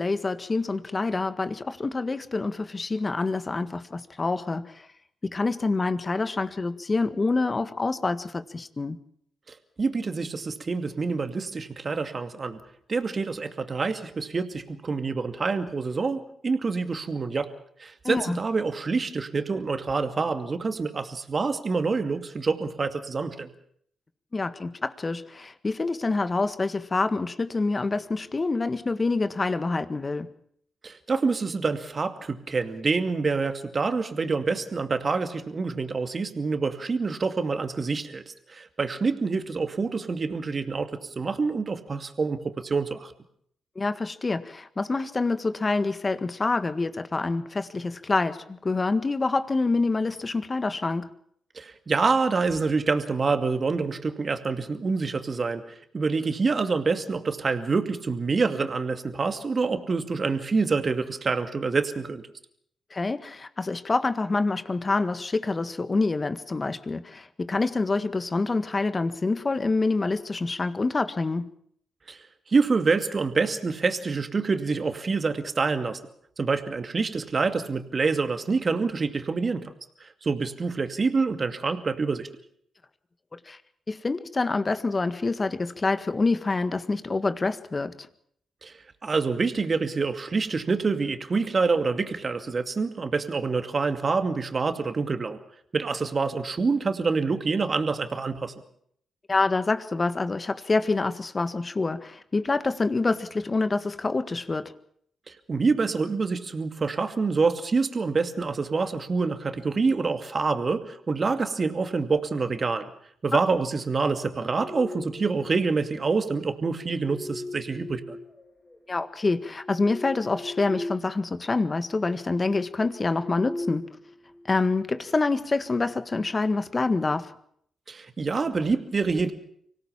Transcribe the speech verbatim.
Blazer, Jeans und Kleider, weil ich oft unterwegs bin und für verschiedene Anlässe einfach was brauche. Wie kann ich denn meinen Kleiderschrank reduzieren, ohne auf Auswahl zu verzichten? Hier bietet sich das System des minimalistischen Kleiderschranks an. Der besteht aus etwa dreißig bis vierzig gut kombinierbaren Teilen pro Saison, inklusive Schuhen und Jacken. Setze Ja. dabei auf schlichte Schnitte und neutrale Farben. So kannst du mit Accessoires immer neue Looks für Job und Freizeit zusammenstellen. Ja, klingt praktisch. Wie finde ich denn heraus, welche Farben und Schnitte mir am besten stehen, wenn ich nur wenige Teile behalten will? Dafür müsstest du deinen Farbtyp kennen. Den bemerkst du dadurch, wenn du am besten an bei Tageslicht und ungeschminkt aussiehst, indem du bei verschiedene Stoffe mal ans Gesicht hältst. Bei Schnitten hilft es auch, Fotos von dir in unterschiedlichen Outfits zu machen und auf Passform und Proportion zu achten. Ja, verstehe. Was mache ich denn mit so Teilen, die ich selten trage, wie jetzt etwa ein festliches Kleid? Gehören die überhaupt in den minimalistischen Kleiderschrank? Ja, da ist es natürlich ganz normal, bei besonderen Stücken erstmal ein bisschen unsicher zu sein. Überlege hier also am besten, ob das Teil wirklich zu mehreren Anlässen passt oder ob du es durch ein vielseitigeres Kleidungsstück ersetzen könntest. Okay, also ich brauche einfach manchmal spontan was Schickeres für Uni-Events zum Beispiel. Wie kann ich denn solche besonderen Teile dann sinnvoll im minimalistischen Schrank unterbringen? Hierfür wählst du am besten festliche Stücke, die sich auch vielseitig stylen lassen. Zum Beispiel ein schlichtes Kleid, das du mit Blazer oder Sneakern unterschiedlich kombinieren kannst. So bist du flexibel und dein Schrank bleibt übersichtlich. Gut. Wie finde ich dann am besten so ein vielseitiges Kleid für Unifeiern, das nicht overdressed wirkt? Also wichtig wäre es hier auf schlichte Schnitte wie Etui-Kleider oder Wickelkleider zu setzen, am besten auch in neutralen Farben wie schwarz oder dunkelblau. Mit Accessoires und Schuhen kannst du dann den Look je nach Anlass einfach anpassen. Ja, da sagst du was. Also ich habe sehr viele Accessoires und Schuhe. Wie bleibt das denn übersichtlich, ohne dass es chaotisch wird? Um hier bessere Übersicht zu verschaffen, sortierst du am besten Accessoires und Schuhe nach Kategorie oder auch Farbe und lagerst sie in offenen Boxen oder Regalen. Bewahre auch Saisonales separat auf und sortiere auch regelmäßig aus, damit auch nur viel Genutztes tatsächlich übrig bleibt. Ja, okay. Also mir fällt es oft schwer, mich von Sachen zu trennen, weißt du, weil ich dann denke, ich könnte sie ja noch mal nutzen. Ähm, gibt es denn eigentlich Tricks, um besser zu entscheiden, was bleiben darf? Ja, beliebt wäre hier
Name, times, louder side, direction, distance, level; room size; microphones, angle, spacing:
voice 1, 0.0-4.9 5.2-9.0 18.0-18.4 24.3-30.3 43.7-51.1 62.9-71.5 83.3-83.6 83.9-88.1 99.3-104.7 118.9-123.8 124.5-127.3, left 3 dB, 35° left, 1.7 m, -26 dB
voice 2, 9.8-12.6 12.9-17.5 17.8-23.5 30.8-43.1 51.5-62.2 72.1-72.2 72.5-76.0 76.4-79.7 80.0-82.3 88.6-88.7 89.0-95.4 95.7-98.5 105.3-112.9 113.2-118.2 127.9-129.3, right 4 dB, 45° right, 2.4 m, -26 dB
sound 1, 114.2-115.7 116.7-118.8 119.2-121.1 121.4-121.6 122.1-124.5, left 1 dB, 20° left, 2.9 m, -39 dB
25.0 x 17.5 x 7.4 m
supercardioid pair, 50°, 0 cm